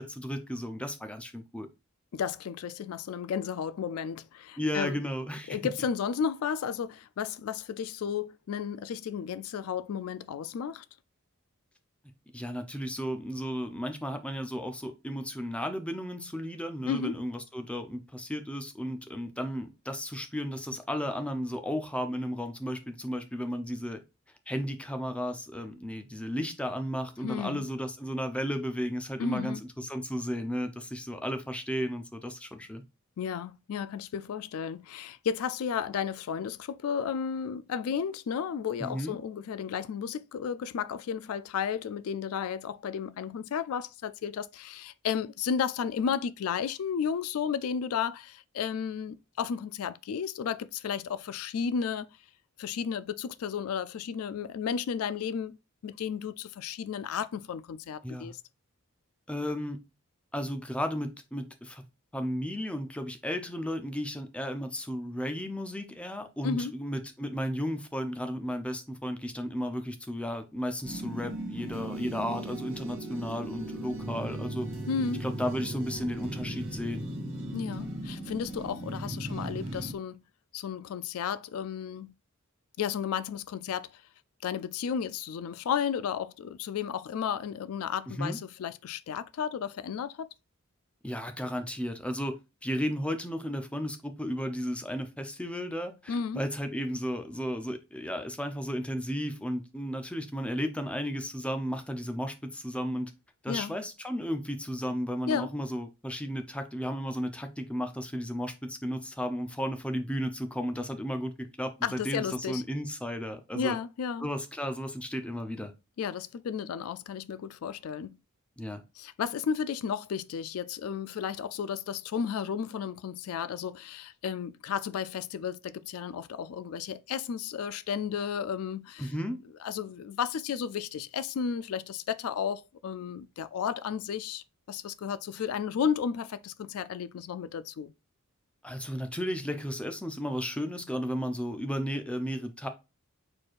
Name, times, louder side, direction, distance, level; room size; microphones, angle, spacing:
voice 1, 0.0-1.7 4.6-5.6 12.3-24.0 24.5-32.8 38.8-39.2 58.0-58.3 59.3-59.8 60.3-61.9 62.1-74.7 75.2-77.0 88.1-88.4 91.0-92.4 92.6-103.1 103.4-113.7 114.2-115.7 118.6-118.8 129.0-129.4 138.6-142.7, equal, 5° left, 0.6 m, -34 dB
voice 2, 2.1-5.0 5.5-10.9 16.9-17.2 27.2-27.7 29.2-29.6 33.2-52.1 52.6-55.6 55.8-58.4 66.4-66.7 74.9-75.2 77.5-80.2 80.5-82.1 82.8-84.0 84.4-90.3 96.1-96.4 103.5-103.8 105.3-105.5 111.8-112.6 113.5-114.3 116.0-118.2 119.0-129.1 129.6-137.9, left 7 dB, 75° left, 0.3 m, -33 dB
sound 1, 70.8-79.9, right 1 dB, 55° right, 1.9 m, -37 dB
4.6 x 4.5 x 2.4 m
head